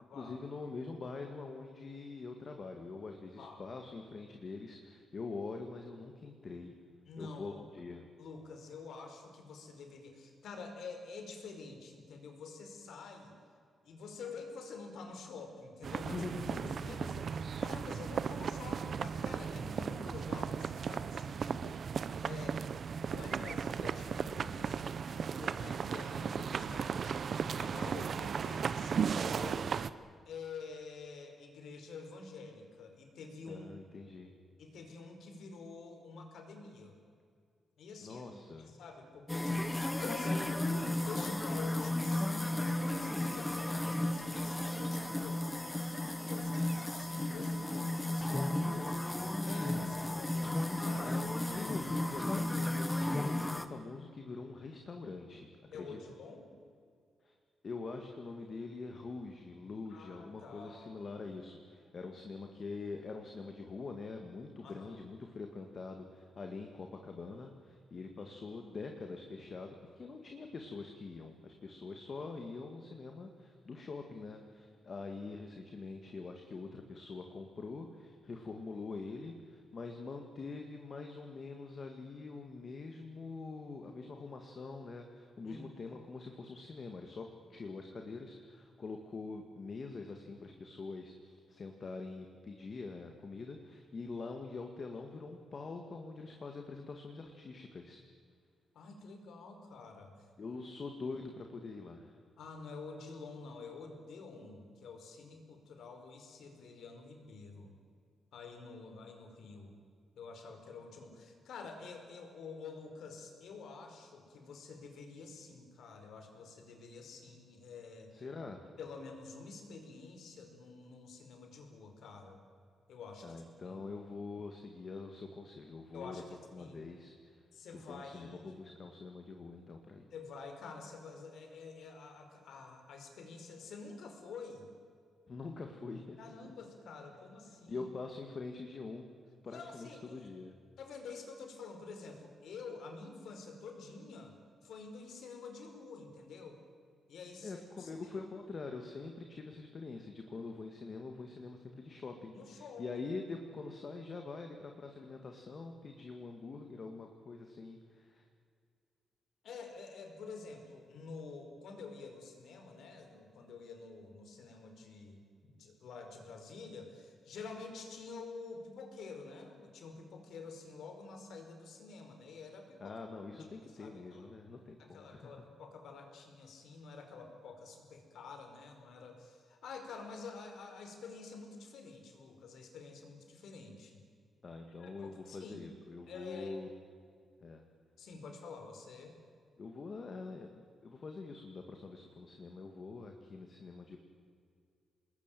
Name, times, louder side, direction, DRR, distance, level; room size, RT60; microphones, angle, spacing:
voice 1, 0.1-6.7 7.2-8.0 16.0-17.1 33.5-34.4 38.0-38.7 48.3-49.0 51.0-56.0 57.2-57.3 57.6-98.0 100.4-102.2 118.1-118.7 123.2-126.2 126.5-127.4 127.7-130.0 135.3-136.2 137.6-139.1 139.4-140.6 147.4-158.2 172.8-175.3 184.4-186.7 187.4-187.7 189.6-194.0, left 4 dB, 35° left, 4 dB, 2.0 m, -45 dB
voice 2, 7.1-7.6 8.2-13.4 13.8-16.2 16.8-22.6 23.1-27.3 27.6-29.7 30.2-33.7 34.6-37.0 37.8-38.3 38.6-45.5 46.3-48.6 49.4-51.2 55.7-56.5 59.9-61.0 64.6-65.0 85.4-85.6 85.9-86.0 98.7-100.6 102.4-107.7 108.3-109.7 110.2-118.1 118.8-122.4 122.9-123.8 125.9-126.2 126.6-126.8 127.5-128.4 130.1-134.7 136.2-137.9 139.5-140.2 140.8-144.4 144.6-146.6 147.1-148.2 152.3-152.9 159.4-173.0 173.6-174.3 174.8-184.0 184.8-185.6 186.1-186.6 188.0-189.2, left 4 dB, 70° left, 5 dB, 4.9 m, -48 dB
sound 1, 15.8-29.9, right 6 dB, 45° right, 0.8 m, -36 dB
sound 2, 39.3-53.7, left 1 dB, 10° left, 1.3 m, -34 dB
27.0 x 20.5 x 9.3 m, 2.2 s
wide cardioid pair, 170°, 0 cm